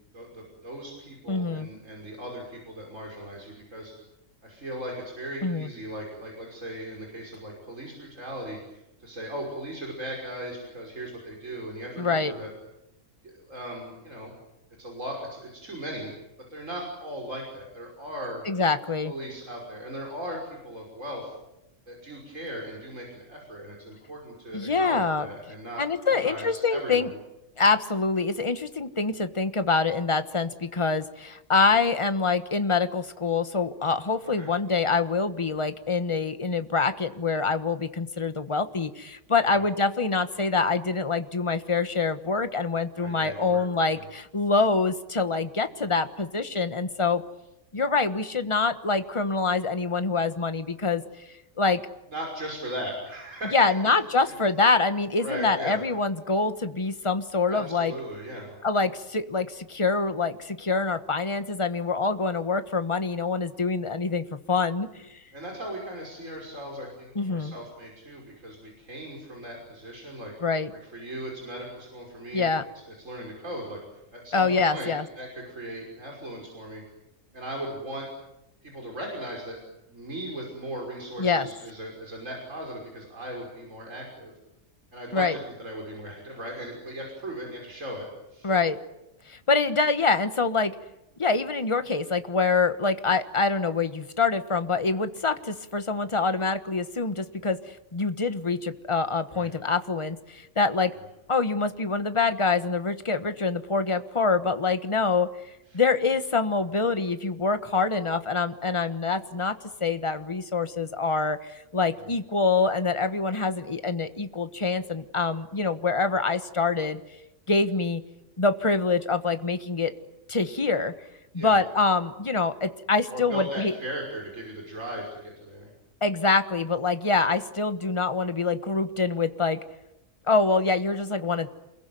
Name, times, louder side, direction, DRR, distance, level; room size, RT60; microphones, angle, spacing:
voice 1, 0.1-3.9 4.4-12.5 13.2-14.3 14.8-16.1 16.5-18.4 19.0-21.3 21.9-27.1 34.4-34.5 39.4-39.6 43.0-44.0 52.1-53.7 54.2-54.3 55.2-55.8 57.5-58.6 65.3-70.3 70.7-72.5 72.9-73.8 74.1-76.8 77.3-78.1 78.6-79.6 79.9-84.3 84.9-88.6 99.3-99.5 100.9-101.0 105.7-105.8 112.0-112.1 121.3-121.6 123.1-125.7, equal, 70° right, 0 dB, 6.2 m, -38 dB
voice 2, 1.3-1.7 5.4-5.7 12.0-12.3 18.5-19.1 24.5-25.3 25.8-27.1 27.6-47.2 47.7-51.0 51.6-51.8 53.5-57.9 58.6-65.2 67.1-67.5 70.4-70.7 72.3-72.6 74.3-75.0 81.2-81.5 85.1-85.4 88.4-88.8 89.3-90.7 91.2-100.9 101.3-105.3 105.7-117.0 117.5-118.0 118.4-119.9 120.3-120.9 121.3-123.7 126.0-129.6 130.3-131.5, left 4 dB, 25° left, 10 dB, 1.4 m, -25 dB
28.5 x 22.0 x 9.4 m, 0.89 s
omnidirectional pair, 1.4 m